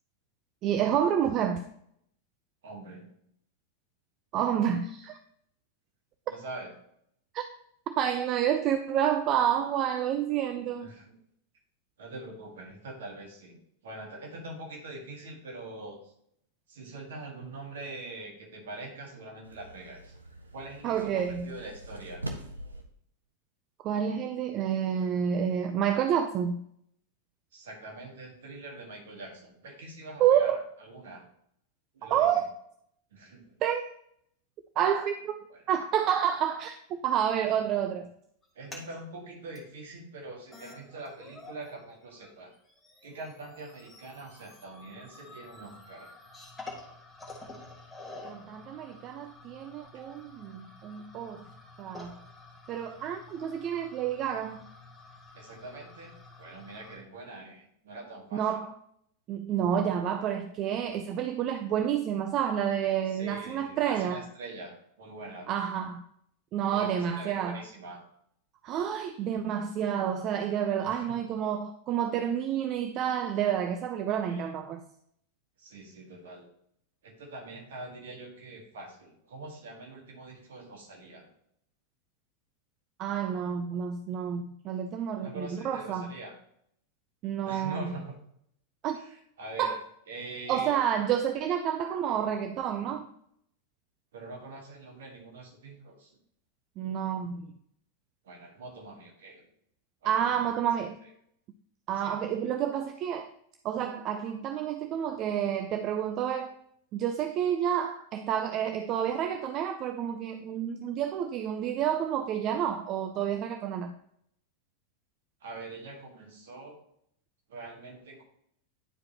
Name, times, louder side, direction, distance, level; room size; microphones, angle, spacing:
voice 1, 0.6-1.6 4.3-5.2 7.3-7.4 8.0-11.0 20.8-21.5 23.8-26.6 30.2-30.6 32.0-32.4 33.6-33.8 34.8-35.4 35.7-36.8 37.0-38.1 48.2-51.4 51.8-52.2 52.7-54.6 58.3-58.7 59.3-64.2 65.5-66.0 66.5-67.6 68.6-74.8 83.0-86.1 87.2-87.8 88.8-89.0 89.6-89.8 90.5-93.0 96.8-97.5 100.0-101.0 101.9-103.3 103.6-106.5 106.9-113.9, right 9 dB, 35° right, 0.4 m, -29 dB
voice 2, 2.6-3.1 6.3-6.7 10.8-11.2 12.0-13.6 13.8-16.1 16.7-20.1 20.5-22.3 27.5-31.3 31.9-32.4 33.1-33.6 35.5-35.6 37.2-37.4 38.5-42.5 43.0-46.1 49.9-50.0 55.3-58.6 63.1-65.5 66.7-68.0 70.8-71.2 74.2-74.5 75.6-76.5 77.0-81.3 85.2-86.4 87.4-88.2 88.9-89.8 90.1-90.8 94.1-96.1 98.2-99.5 100.0-100.5 101.0-101.1 101.9-102.2 115.4-116.8 117.5-118.2, right 2 dB, 60° right, 1.9 m, -44 dB
sound 1, 19.4-22.8, right 1 dB, 80° right, 0.8 m, -43 dB
sound 2, 38.4-38.9 39.5-39.6 40.2-40.3 40.5-41.7 42.0-57.0, left 2 dB, 10° left, 1.5 m, -49 dB
9.8 x 4.7 x 2.9 m
figure-of-eight pair, 90°, 0 cm